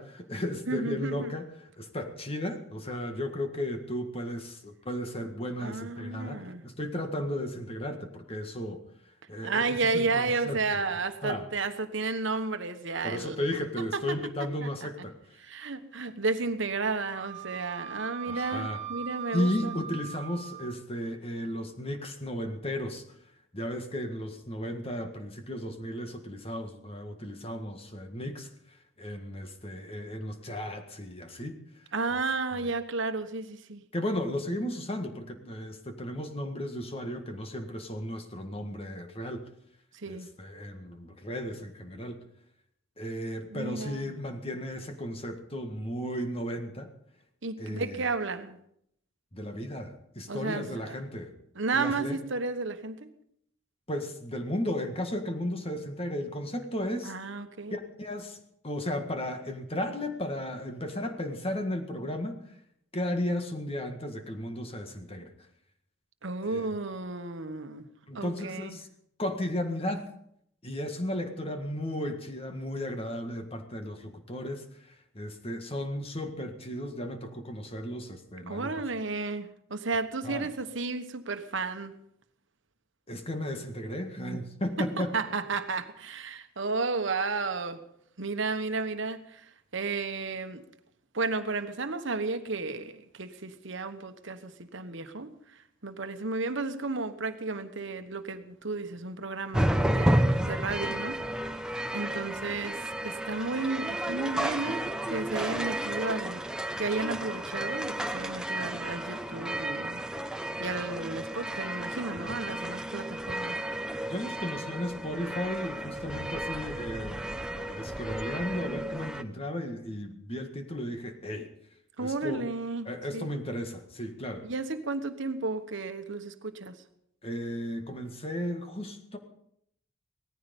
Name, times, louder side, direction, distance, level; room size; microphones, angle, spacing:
voice 1, 0.0-1.5 1.8-8.8 9.3-10.8 11.2-11.5 13.0-15.4 18.3-18.8 19.3-23.0 23.5-31.8 33.9-39.5 40.1-42.2 43.0-46.9 47.6-48.1 49.3-51.3 51.7-52.2 53.9-57.1 57.7-62.4 62.9-65.3 66.5-66.6 68.1-68.9 69.2-70.1 70.6-78.7 80.2-80.5 83.1-85.1 114.0-117.2 117.5-121.5 122.0-122.4 122.9-124.5 127.2-129.2, left 1 dB, 30° left, 1.8 m, -35 dB
voice 2, 0.7-1.3 5.6-6.6 9.4-13.4 13.8-14.7 15.4-19.7 31.9-33.8 39.9-40.3 43.5-44.1 47.4-48.6 50.3-51.0 51.5-53.1 57.0-57.8 66.2-67.9 68.1-68.8 78.5-81.9 84.8-87.8 88.2-90.7 91.1-101.2 101.9-106.4 106.8-110.0 110.6-113.6 122.0-122.9 123.1-123.3 124.4-126.8, right 3 dB, 65° right, 1.3 m, -33 dB
Wind instrument woodwind instrument, 17.1-20.8, right 9 dB, 30° right, 2.8 m, -40 dB
sound 1, 99.5-119.2, right 1 dB, 5° right, 0.7 m, -32 dB
18.0 x 14.0 x 5.4 m
head